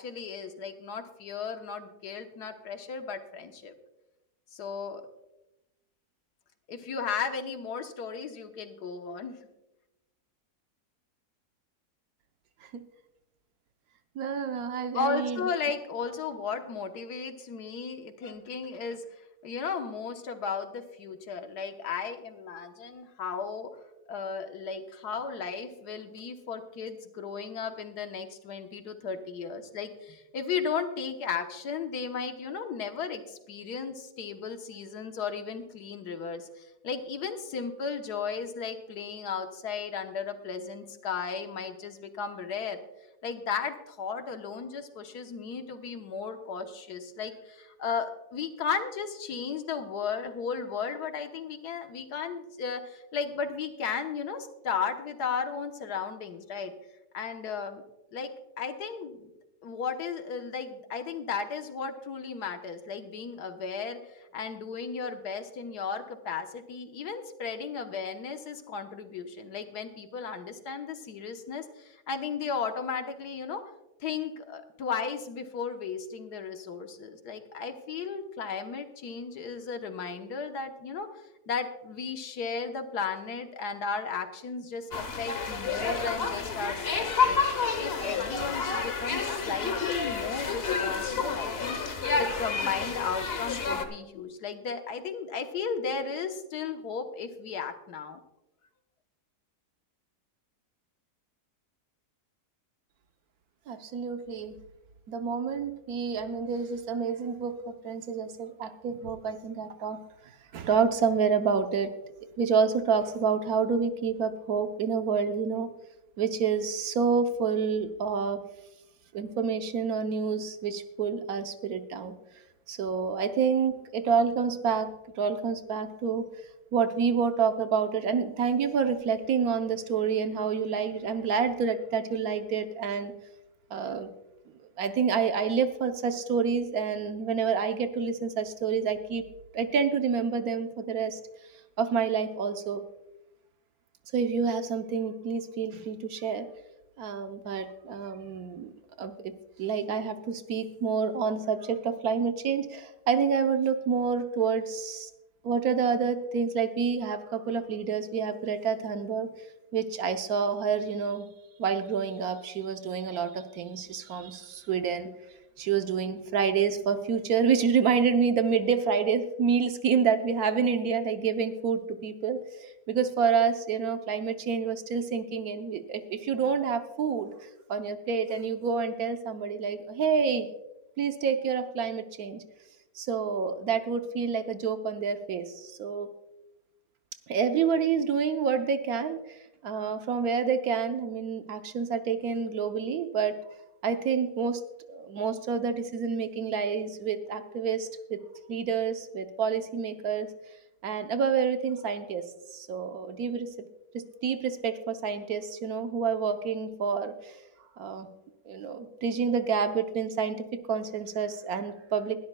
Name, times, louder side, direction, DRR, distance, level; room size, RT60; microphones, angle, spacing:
voice 1, 0.0-3.7 4.5-5.0 6.7-9.4 14.9-19.0 19.4-23.7 24.1-42.8 43.2-56.7 57.1-57.8 58.1-58.3 58.6-59.3 59.6-73.6 74.0-91.8 92.1-98.2, left 5 dB, 80° left, 7 dB, 1.6 m, -35 dB
voice 2, 14.2-15.4 103.7-104.6 105.1-110.0 110.5-111.9 112.4-115.7 116.2-118.4 119.1-122.2 122.7-126.3 126.7-133.1 133.7-134.1 134.8-139.3 139.5-141.2 141.8-142.8 144.1-146.5 147.0-148.7 149.0-149.3 149.6-155.1 155.4-159.3 159.7-161.3 161.6-165.1 165.6-177.3 177.7-180.5 181.0-182.4 183.0-186.1 187.3-189.4 189.6-193.4 193.8-194.6 194.9-198.2 198.5-200.3 200.8-203.5 203.9-207.3 207.8-208.1 208.5-212.1, right 6 dB, 70° right, 8 dB, 1.3 m, -28 dB
sound 1, 84.9-93.9, left 5 dB, 45° left, 1.1 m, -29 dB
20.5 x 12.5 x 2.3 m, 0.93 s
omnidirectional pair, 1.7 m